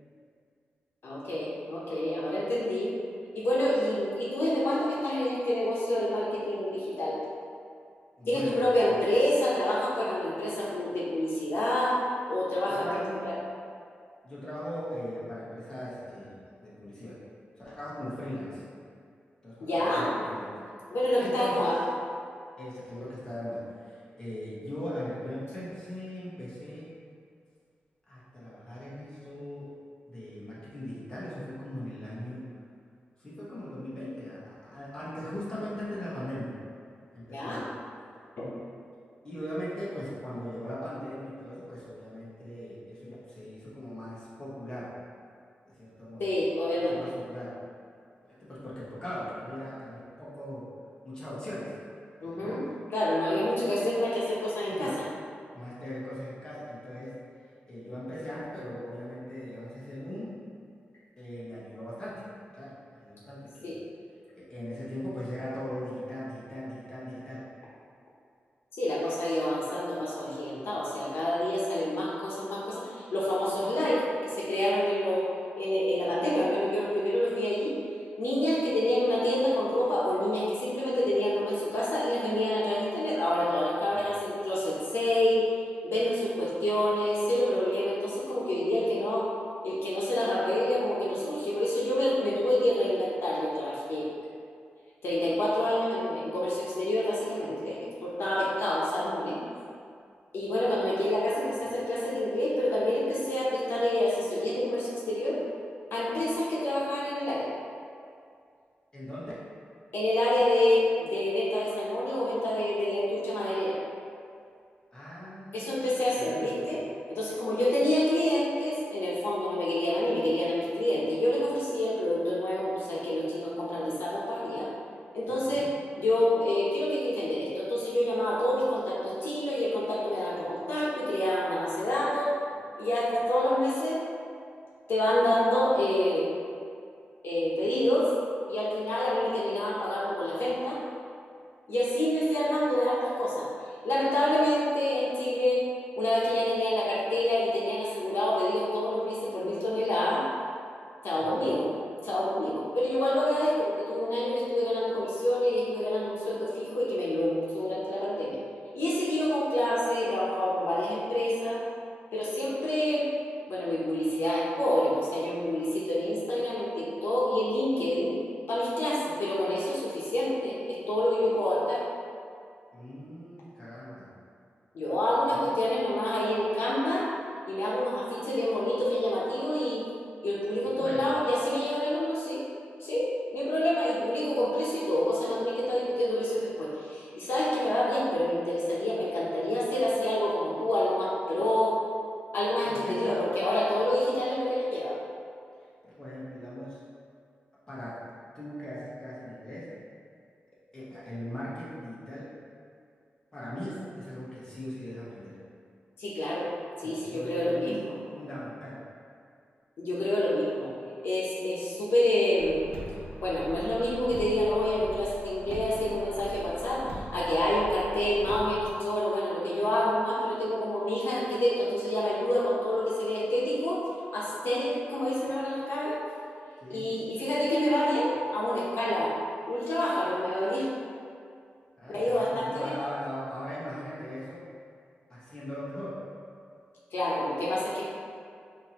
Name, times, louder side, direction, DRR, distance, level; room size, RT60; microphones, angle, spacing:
voice 1, 1.0-2.9 3.3-7.2 8.3-12.0 12.3-12.8 13.2-13.3 19.6-20.1 20.9-21.8 37.3-37.6 38.4-38.5 46.2-47.0 52.2-52.6 52.9-55.0 63.6-63.7 68.7-75.2 75.5-77.7 78.2-85.5 85.8-89.3 89.6-94.1 95.0-99.4 100.3-105.4 105.9-107.5 109.9-113.8 115.5-116.8 117.1-124.7 125.1-125.7 126.0-132.3 132.8-134.0 134.9-136.3 137.2-138.1 138.5-140.8 141.7-143.5 143.8-145.6 146.0-150.2 151.0-151.7 152.0-158.4 158.7-161.6 162.1-163.1 163.5-168.2 168.5-171.8 174.7-177.1 177.4-179.8 180.2-182.4 182.8-183.1 183.3-191.8 192.3-195.0 206.0-206.5 206.8-207.9 209.8-210.7 211.0-212.6 213.2-223.8 224.1-226.0 226.7-229.1 229.4-230.7 231.9-232.7 236.9-237.8, left 1 dB, 80° left, -7 dB, 0.9 m, -28 dB
voice 2, 8.2-9.0 12.7-13.3 14.2-16.3 16.6-17.2 17.6-18.6 19.4-20.5 21.2-21.8 22.6-26.9 28.1-29.7 30.1-32.4 33.2-36.6 37.1-37.7 39.2-44.9 45.6-46.3 46.9-47.6 48.3-50.7 51.0-51.7 52.2-52.6 54.7-55.0 55.5-57.2 57.7-60.4 61.2-62.3 62.5-63.7 64.3-67.5 83.9-84.1 108.9-109.3 114.9-116.7 125.3-125.7 151.2-151.5 172.7-174.1 175.3-175.4 180.8-181.1 192.6-193.2 195.8-196.8 197.7-198.0 198.3-199.7 200.7-202.3 203.3-205.4 206.8-207.8 208.1-208.8 226.6-227.0 231.8-234.5 235.1-236.0, left 1 dB, 20° left, -9 dB, 1.1 m, -39 dB
Car, 212.4-218.7, equal, 85° right, 0.8 m, -42 dB
5.6 x 2.8 x 2.9 m, 2.3 s
wide cardioid pair, 165°, 4 cm